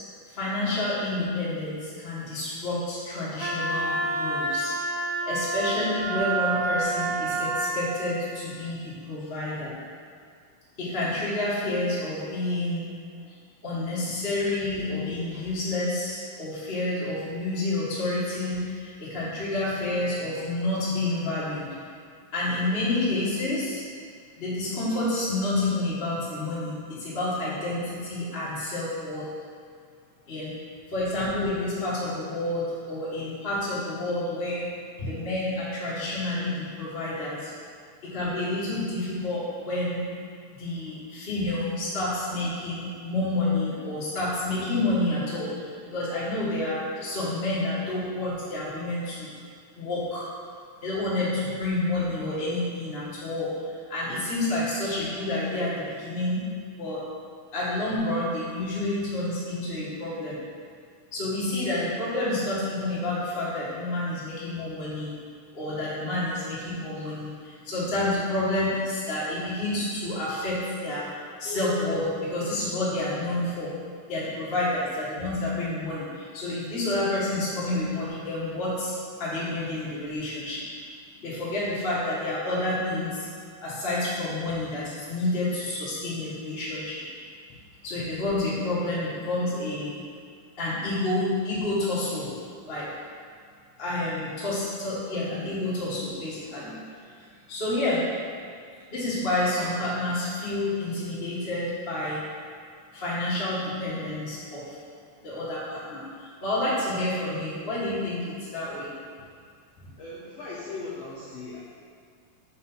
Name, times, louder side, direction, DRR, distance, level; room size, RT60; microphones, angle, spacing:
voice 1, 0.3-4.7 5.2-9.7 10.8-12.9 13.2-13.3 13.6-21.7 22.3-23.9 24.4-29.3 30.2-30.5 30.9-34.7 35.0-37.5 38.0-40.0 40.6-45.5 45.8-49.3 49.8-50.3 50.8-53.5 53.9-56.4 56.8-57.0 57.5-60.4 61.1-65.2 65.5-73.7 74.1-80.6 81.2-83.3 83.6-87.0 87.8-90.0 90.6-92.3 92.6-92.9 93.8-96.7 97.5-98.0 98.9-102.2 102.9-104.8 105.2-108.9, left 2 dB, 50° left, -8 dB, 0.6 m, -29 dB
Wind instrument woodwind instrument, 3.4-7.9, right 2 dB, 85° right, 1.7 m, -28 dB
sound 1, 71.4-74.0, left 1 dB, 40° right, 0.6 m, -41 dB
voice 2, 110.0-111.6, left 3 dB, 80° left, -7 dB, 1.4 m, -38 dB
5.1 x 4.3 x 5.6 m, 2.1 s
omnidirectional pair, 4.0 m